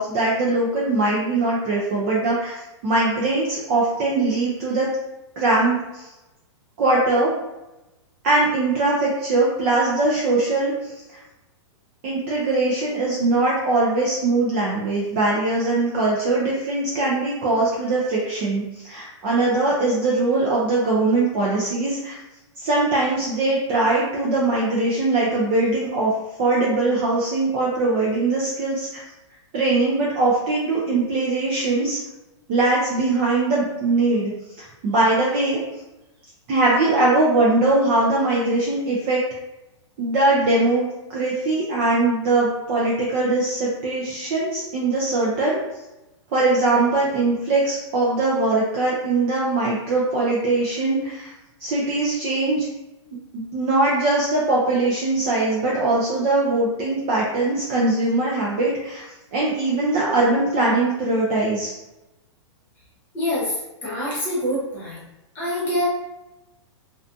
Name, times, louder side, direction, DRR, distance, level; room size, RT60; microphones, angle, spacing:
voice 1, 0.0-2.5 2.8-4.9 5.4-6.1 6.8-7.3 8.2-10.7 12.0-22.2 22.6-26.1 26.4-28.9 29.5-32.0 32.5-34.3 34.6-35.6 36.5-39.2 40.0-45.6 46.3-51.3 51.6-52.7 53.3-59.0 59.3-61.7, right 2 dB, 25° right, -5 dB, 0.3 m, -21 dB
voice 2, 63.1-63.5 63.8-65.0 65.4-65.9, equal, 15° left, -8 dB, 0.8 m, -25 dB
2.4 x 2.3 x 2.5 m, 0.96 s
hypercardioid pair, 170°, 15 cm